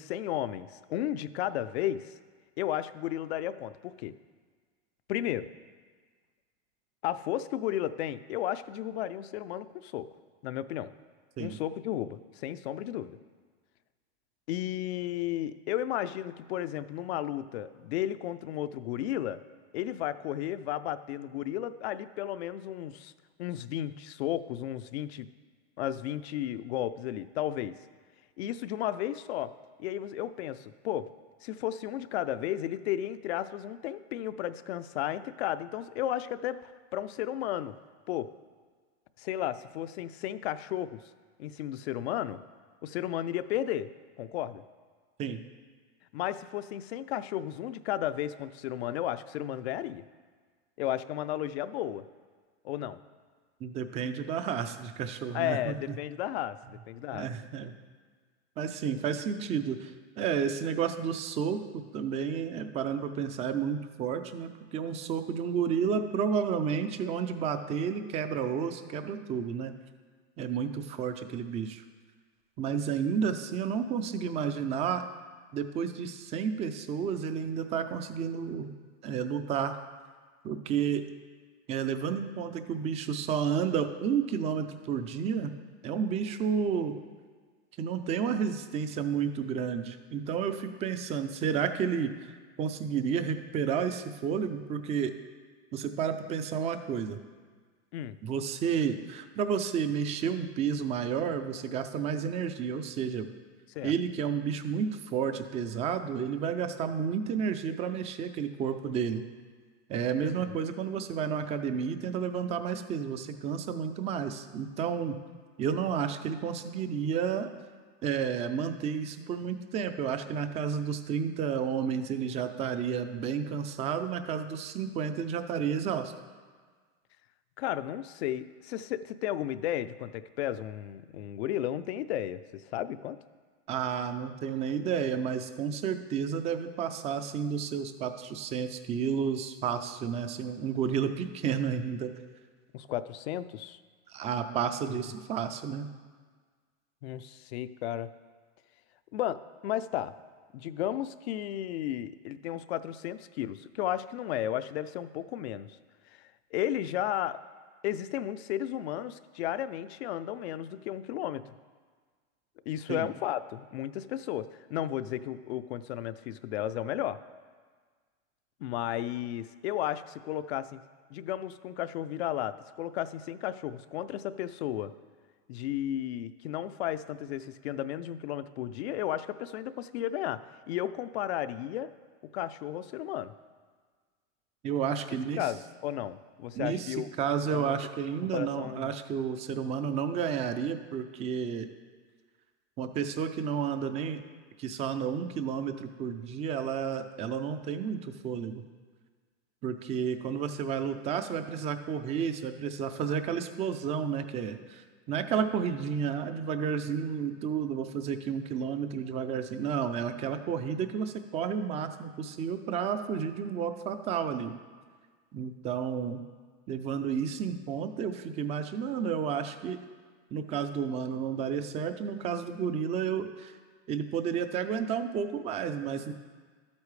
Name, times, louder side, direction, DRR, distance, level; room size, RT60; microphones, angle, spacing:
voice 1, 0.0-2.1 2.6-4.1 5.1-5.5 7.0-10.1 10.4-10.9 11.4-13.2 14.5-19.4 19.7-23.1 23.4-25.3 25.8-27.7 28.4-29.5 29.8-31.1 31.4-37.8 38.1-38.3 39.2-41.0 41.4-42.4 42.8-43.9 44.2-44.6 46.1-50.0 50.8-52.0 52.6-53.0 55.3-57.3 97.9-98.2 103.7-103.9 110.2-110.4 127.6-133.2 142.7-143.8 144.9-145.0 147.0-148.1 149.1-150.1 150.5-155.8 156.1-156.2 156.5-157.4 157.8-161.4 162.7-167.2 168.6-170.8 171.1-174.9 175.5-180.4 180.7-181.9 182.3-183.3 185.4-187.1 187.5-187.8 188.3-188.9, left 12 dB, 65° left, 13 dB, 0.5 m, -33 dB
voice 2, 53.6-55.8 57.1-57.7 58.6-59.9 60.2-69.7 70.4-71.8 72.6-75.0 75.5-78.7 79.0-79.8 80.4-81.0 81.7-85.5 85.8-87.0 87.8-95.1 95.7-97.2 98.2-103.3 103.8-109.2 109.9-115.2 115.6-117.5 118.0-126.1 133.7-142.1 144.1-145.9 162.9-163.1 184.6-185.5 186.5-191.7 192.8-194.2 194.6-198.6 199.6-214.5 215.3-216.2 216.7-219.8 220.3-223.5 223.9-226.1, right 7 dB, 20° right, 10 dB, 0.4 m, -31 dB
12.5 x 8.4 x 3.2 m, 1.5 s
supercardioid pair, 135°, 35 cm